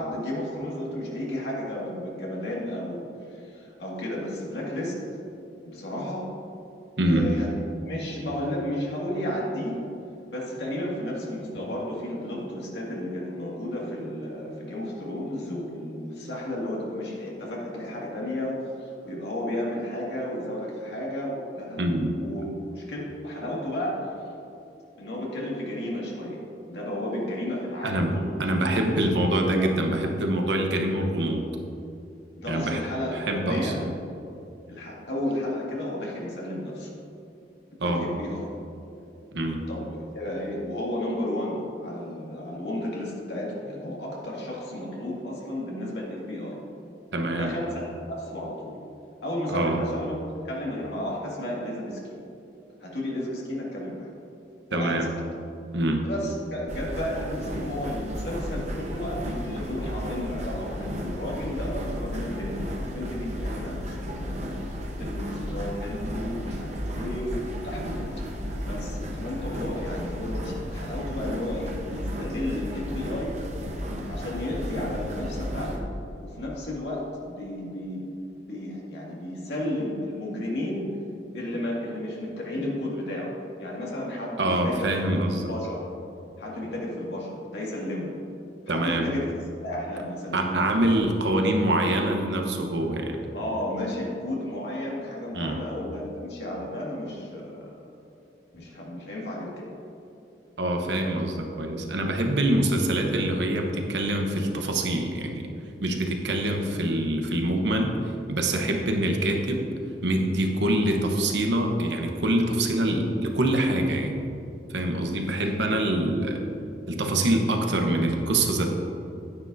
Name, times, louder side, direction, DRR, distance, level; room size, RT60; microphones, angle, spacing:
voice 1, 0.0-5.0 5.6-6.3 7.1-7.6 7.8-9.8 10.3-22.5 22.8-24.2 25.0-26.4 26.7-28.5 28.9-29.7 32.4-33.8 34.7-36.9 37.8-38.5 39.7-46.6 47.3-47.8 48.1-48.8 49.2-50.2 50.4-52.0 52.8-54.1 54.7-55.1 56.0-68.0 68.3-68.4 68.6-73.4 74.1-75.9 76.2-78.1 78.5-81.0 81.3-84.9 85.3-85.8 86.4-88.1 88.7-89.3 89.6-90.6 93.3-97.7 98.5-99.7 106.6-106.8 115.4-115.6, left 1 dB, 75° left, -4 dB, 2.0 m, -33 dB
voice 2, 7.0-7.3 21.8-22.1 27.8-31.4 32.5-32.8 33.1-33.8 37.8-38.1 39.3-39.6 47.1-47.6 49.5-49.8 54.7-55.1 55.7-56.0 84.4-85.5 88.7-89.1 90.3-93.2 95.3-95.6 100.6-105.5 105.8-109.7 110.0-114.2 114.7-116.4 116.9-118.7, right 1 dB, 80° right, 3 dB, 1.0 m, -25 dB
sound 1, 56.7-75.8, equal, 40° right, 0.9 m, -33 dB
9.7 x 9.5 x 2.7 m, 2.7 s
head